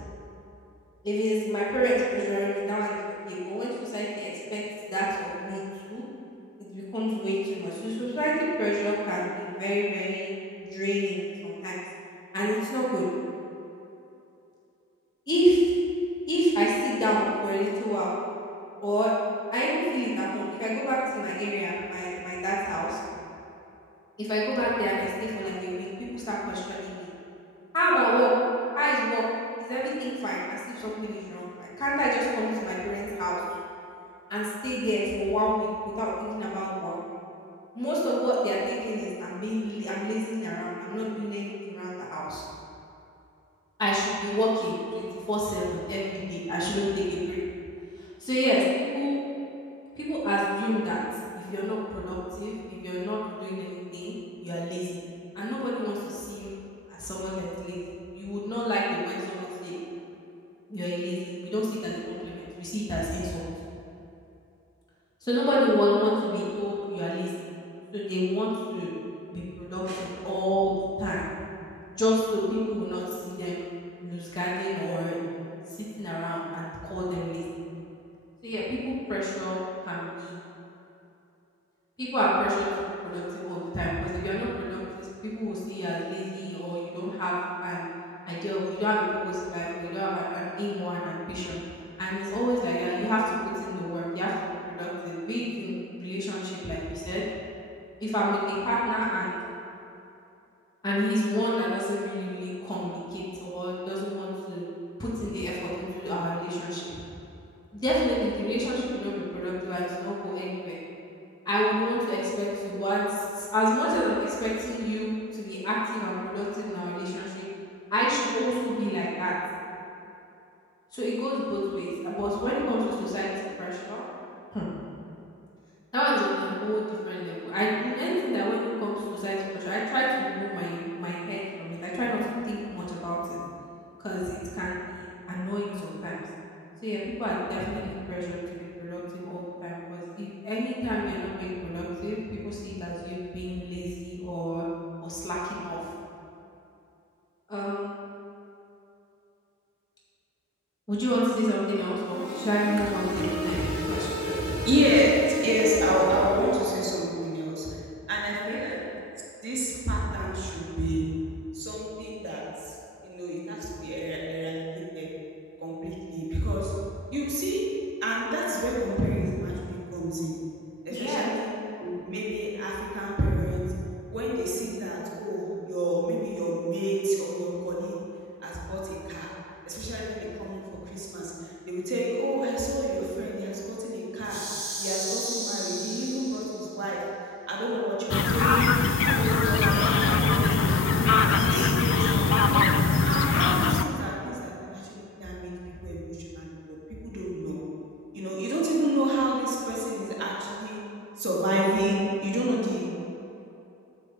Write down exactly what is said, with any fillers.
If it's my parents pressuring me, that one is okay. But when society expects that of me too, it becomes way too much. So society pressure can be very, very draining sometimes. And it's not good. If if I sit down for a little while, or I even feel it at home, if I go back to my area, my, my dad's house, if I go back there and I stay for like a week, people start questioning me. How about work? How is work? Is everything fine? As if something is wrong. Like, can't I just come to my parents' house and stay there for one week without thinking about work? Most of what they are thinking is I'm being I'm lazing around. I'm not doing anything around the house. I should be working twenty-four seven every day. I shouldn't take a break. So yes, people people assume that if you're not productive, if you're not doing anything, you are lazy. And nobody wants to see you as someone that is lazy. You would not like it when someone say you're lazy. We don't see it as a compliment, we see it as insult. So nobody will want to be told you are lazy. So they want to be productive all the time. Just so people will not see them loose guarding or sitting around and call them lazy. So yeah, people pressure can be people are pressured to be productive all the time because if you're not productive, people will see you as lazy or you don't have an idea of you don't have a purpose in life, or you don't have an aim or an ambition. And it's always like that. You have to put in the work, you have to be productive, be it in relationship, like you said. If I'm with a partner and and he's one that doesn't really, really communicate or doesn't want to put in the effort into our relationship, definitely the relationship will not be productive and it will not go anywhere. I would want to expect you what as much as I'm expecting you to be active and productive in our relationship, I should also be like that. So it goes both ways. But when it comes to society pressure, hmm, that was on a whole different level. I do anything that when it comes to society pressure, I try to remove my my head from it. I try not to think much about it because it can be annoying sometimes. So yeah, people are definitely pressured to be productive all the time because if anytime you're not being productive, people see it as you being lazy or or slacking off. Um, would you want to say something else or should I move on to the next question? Yes, yes, I, would- I would want to say something else. And I feel like this pattern should be something that, you know, it has to be er- eradicated completely because you see, and that's where comparison actually comes in, Yes. especially with maybe African parents when they see that, oh, your maybe your mate or your colleague has bought a car, especially when they come in for Christmas, they will tell you, oh, I saw your friend, he has gotten a car, he has gotten married, he even brought his wife. I don't know what you're doing, I don't know what you're doing. And you see things like that. And these things are things that can actually damage people emotionally, but people don't know. You know, you don't even know how this person is actually surviving. You don't know the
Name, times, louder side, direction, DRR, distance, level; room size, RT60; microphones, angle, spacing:
voice 1, 1.0-4.6 4.9-5.6 5.9-6.0 6.6-11.8 12.3-13.1 15.3-15.6 16.3-18.1 18.8-19.1 19.5-23.0 24.2-27.1 27.7-28.3 28.8-29.2 29.6-33.4 34.3-35.7 36.0-36.9 37.7-42.4 43.8-47.4 48.0-49.2 50.0-51.0 51.4-54.2 54.4-55.0 55.4-56.6 56.9-59.7 60.7-63.4 65.2-67.5 67.9-68.9 69.3-71.3 72.0-73.6 74.0-75.2 76.0-77.5 78.4-80.4 82.0-87.9 88.3-91.6 92.0-97.2 98.0-99.4 100.8-104.7 105.0-106.9 107.7-110.8 111.5-117.5 117.9-119.3 120.9-123.3 123.6-124.0 124.5-124.7 125.9-132.2 132.5-133.4 134.0-136.2 136.8-144.7 145.0-145.8 147.5-147.9 150.9-153.6 153.9-154.4 158.3-158.6 170.9-171.3, equal, 20° left, -6 dB, 2.1 m, -29 dB
sound 1, 152.0-156.8, left 1 dB, 55° left, 1.8 m, -33 dB
voice 2, 152.8-153.8 154.4-155.1 155.4-157.7 158.1-158.8 159.4-161.1 161.5-162.4 163.0-165.1 165.6-166.7 167.1-167.6 168.0-170.4 170.8-173.7 174.1-178.0 178.4-179.3 179.7-184.4 184.8-187.0 187.5-188.7 189.0-192.7 193.0-195.5 195.8-196.8 197.0-197.6 198.1-200.8 201.2-202.9, equal, 60° right, -4 dB, 2.1 m, -29 dB
sound 2, 184.2-186.8, right 1 dB, 15° right, 2.3 m, -34 dB
sound 3, 188.1-193.8, left 5 dB, 70° left, 0.5 m, -22 dB
8.6 x 6.3 x 7.5 m, 2.8 s
head